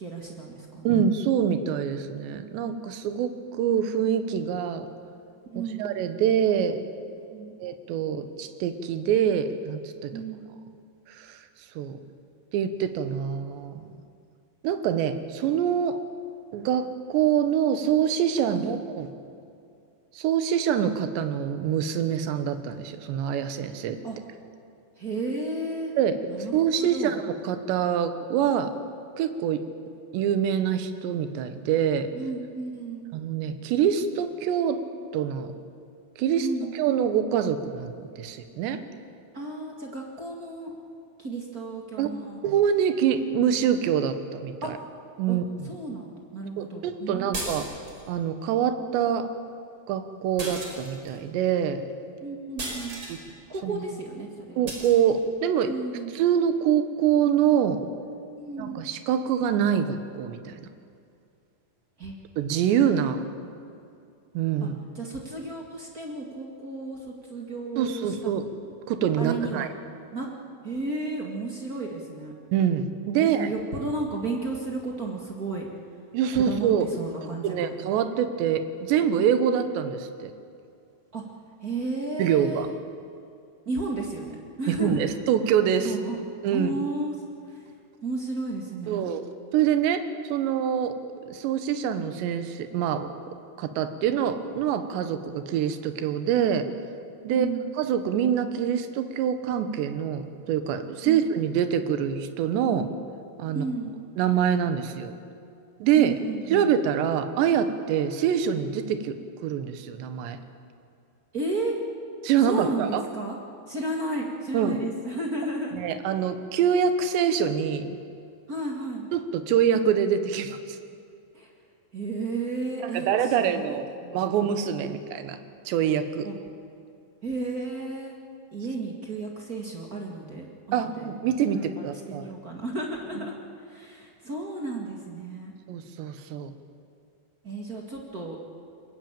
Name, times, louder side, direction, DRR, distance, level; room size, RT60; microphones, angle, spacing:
voice 1, 0.0-1.0 5.5-5.9 7.3-7.6 10.1-10.5 18.5-18.8 24.0-24.2 25.0-25.9 26.3-27.2 32.1-33.1 36.4-36.7 39.3-40.7 41.2-42.4 44.6-44.7 45.3-45.4 45.6-47.4 52.2-53.0 53.5-54.6 55.6-56.2 58.4-58.8 62.0-62.1 64.9-68.3 69.2-69.7 70.1-70.3 70.6-72.3 73.2-75.7 76.3-77.7 81.1-81.2 81.6-82.7 83.6-85.1 85.8-87.1 87.5-87.6 88.0-89.1 97.3-97.7 101.0-101.2 103.5-104.0 106.0-106.7 111.3-111.8 112.4-113.4 113.7-115.8 118.5-119.1 121.3-121.5 121.9-123.8 124.0-124.4 124.8-124.9 126.2-126.4 127.2-128.2 128.5-130.5 130.8-131.1 131.6-133.3 133.7-135.5 137.4-138.4, right 2 dB, 45° right, 0 dB, 1.1 m, -33 dB
voice 2, 0.9-4.9 5.8-6.8 7.6-10.1 11.1-11.4 11.8-12.0 12.5-14.0 14.6-16.0 16.5-19.1 20.1-24.0 26.0-26.2 26.5-28.7 29.2-29.6 30.1-32.1 33.1-34.8 35.1-35.5 36.2-36.5 36.8-38.8 42.0-42.1 42.4-44.8 45.2-45.7 46.6-47.7 48.1-49.3 49.9-51.8 53.1-53.2 53.6-53.9 54.6-55.7 56.1-57.8 58.6-60.6 62.4-63.2 64.4-64.8 67.8-68.5 68.9-69.7 72.5-73.5 76.1-76.9 77.2-80.3 82.2-82.7 84.7-85.9 86.4-86.7 88.9-89.2 89.5-91.0 91.3-93.1 93.6-96.7 97.2-97.5 97.8-102.9 103.4-103.7 104.2-105.2 105.8-106.2 106.5-109.2 109.4-110.4 112.2-113.0 114.5-114.8 115.7-118.0 119.1-120.8 122.9-123.9 124.1-125.4 125.7-126.3 130.7-132.3 133.2-133.3 135.7-136.5, right 8 dB, 75° right, 9 dB, 3.4 m, -25 dB
sound 1, 47.3-48.1 50.4-51.2 52.6-53.2 54.7-54.9, right 2 dB, 30° right, 5.0 m, -35 dB
22.5 x 21.5 x 9.0 m, 2.5 s
omnidirectional pair, 5.2 m